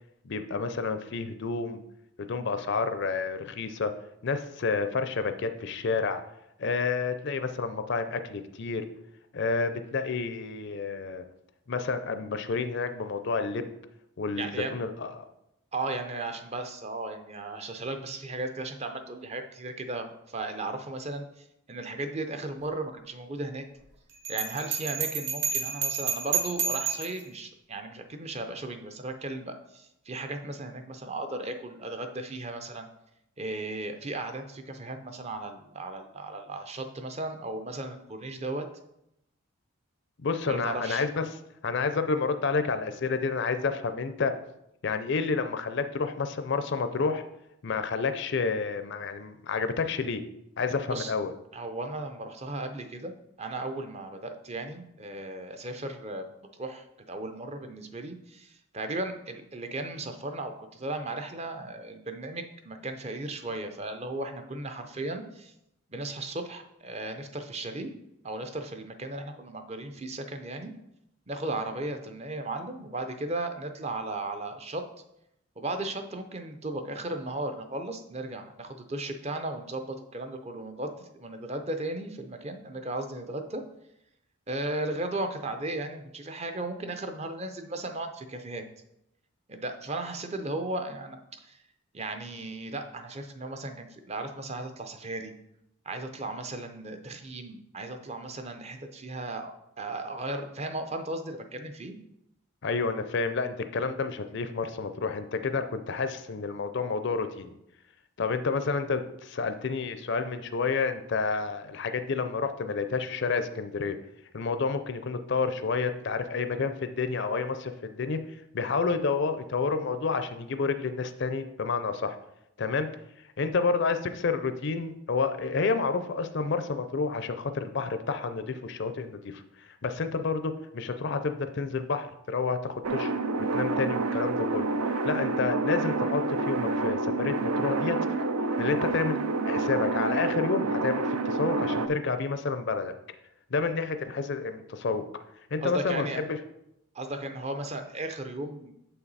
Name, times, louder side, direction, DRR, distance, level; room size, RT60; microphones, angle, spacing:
voice 1, 0.2-1.8 2.2-3.9 4.2-6.2 6.6-8.8 9.3-11.2 11.7-13.7 14.2-15.1 40.2-41.2 41.6-44.3 44.8-47.2 47.6-50.2 50.6-51.3 102.6-107.6 108.2-114.0 114.3-118.2 118.5-122.2 122.6-122.9 123.4-133.1 133.5-138.2 138.6-142.9 143.5-145.0 145.5-146.4, left 4 dB, 50° left, 9 dB, 0.5 m, -29 dB
voice 2, 14.3-14.7 15.7-23.6 24.3-32.9 33.4-38.6 40.5-41.0 50.9-51.1 51.5-53.1 53.4-56.3 56.5-65.5 65.9-67.9 68.2-70.7 71.3-74.8 75.6-83.6 84.5-88.6 89.5-91.6 91.9-95.3 95.9-101.9 145.6-146.2 146.9-148.7, right 2 dB, 30° right, 6 dB, 0.5 m, -36 dB
Bell, 24.2-27.2, right 6 dB, 55° right, 1.5 m, -30 dB
sound 1, 132.8-141.9, right 3 dB, 85° right, 0.5 m, -28 dB
7.1 x 5.8 x 4.0 m, 0.82 s
head